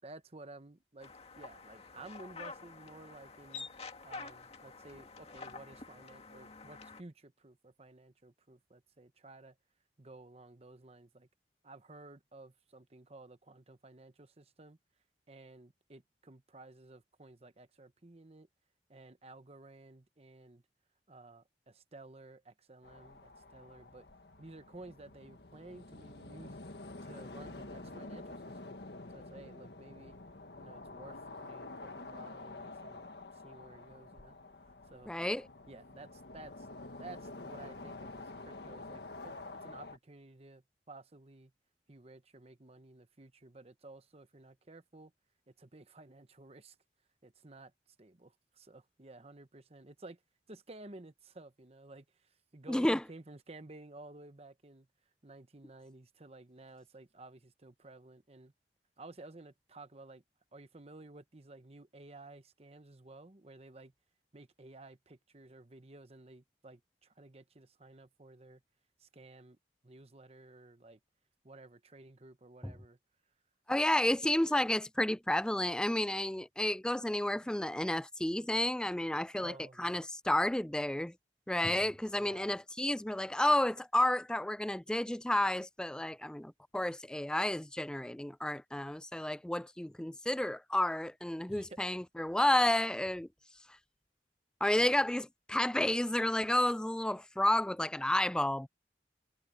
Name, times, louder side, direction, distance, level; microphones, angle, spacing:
voice 1, 0.0-3.7 4.0-9.6 10.0-11.3 11.6-14.8 15.3-18.5 18.9-20.6 21.1-24.1 24.4-26.6 27.0-28.8 29.1-30.2 30.6-33.0 33.3-34.4 34.6-35.1 35.6-36.7 37.0-41.5 41.9-45.1 45.5-46.8 47.2-47.7 48.0-50.2 50.5-54.9 55.2-58.5 59.0-60.2 60.5-63.9 64.3-68.6 69.0-69.6 69.8-71.0 71.4-73.0 79.4-80.0 82.1-82.4 91.4-91.8, right 2 dB, 35° right, 1.1 m, -54 dB
sound 1, 1.0-7.0, left 4 dB, 35° left, 2.0 m, -48 dB
sound 2, 22.8-40.0, left 2 dB, 70° left, 1.7 m, -48 dB
voice 2, 35.1-35.5 52.7-53.0 72.6-72.7 73.7-81.1 81.5-93.3 94.6-98.7, left 1 dB, 5° left, 0.3 m, -31 dB
head